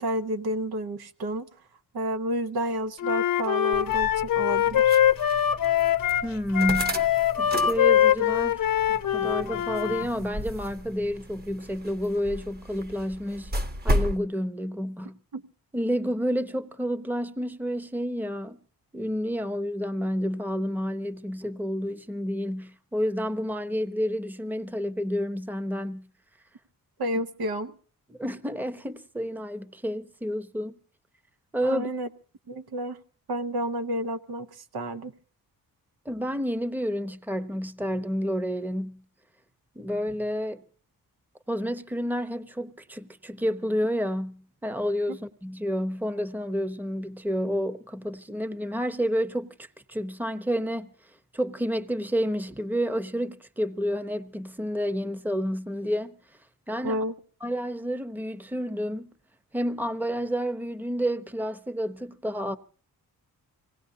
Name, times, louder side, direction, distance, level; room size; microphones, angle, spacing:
voice 1, 0.0-1.5 1.9-5.0 15.3-15.4 27.0-27.7 31.6-32.1 32.5-33.0 33.3-35.1 45.1-45.2 56.8-57.1, right 1 dB, 85° right, 1.1 m, -30 dB
Wind instrument woodwind instrument, 3.0-10.0, left 10 dB, 65° left, 0.8 m, -23 dB
sound 1, 3.7-14.2, equal, 25° right, 1.0 m, -34 dB
voice 2, 6.2-7.0 7.4-13.5 13.8-15.2 15.7-18.6 18.9-26.1 28.1-30.7 31.5-31.9 36.1-39.0 39.8-40.6 41.5-50.9 51.3-56.1 56.7-57.0 57.4-59.1 59.5-62.6, equal, 5° right, 0.8 m, -30 dB
25.5 x 18.0 x 2.8 m
cardioid pair, 90°, 37 cm